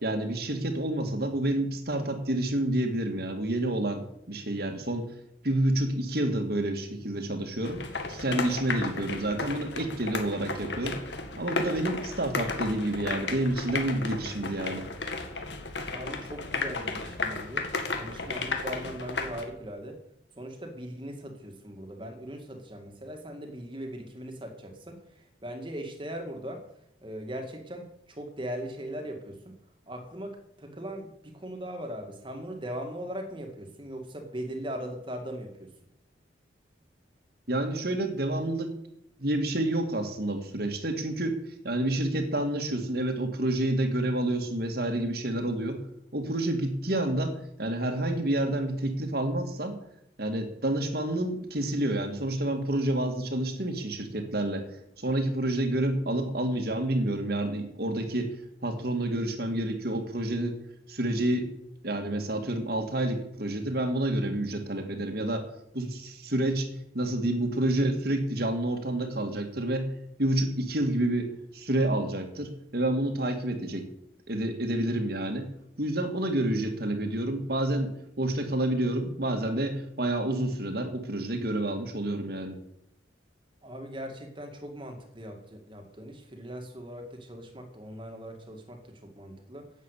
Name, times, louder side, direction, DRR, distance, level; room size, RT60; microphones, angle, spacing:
voice 1, 0.0-5.1 5.4-7.8 8.1-11.0 11.4-14.9 37.5-38.7 39.2-41.4 41.6-45.8 46.1-49.8 50.2-54.7 55.0-58.3 58.6-60.6 60.9-61.5 61.8-65.5 65.7-66.7 66.9-69.9 70.2-73.9 74.3-75.5 75.8-82.6, right 1 dB, 55° right, 6 dB, 2.1 m, -29 dB
sound 1, 7.6-19.4, left 3 dB, 70° left, 1.9 m, -34 dB
voice 2, 15.9-17.7 18.0-20.0 20.4-26.6 27.0-29.5 29.9-35.7 83.6-89.7, equal, 25° right, 4 dB, 2.3 m, -39 dB
11.5 x 8.3 x 8.4 m, 0.76 s
head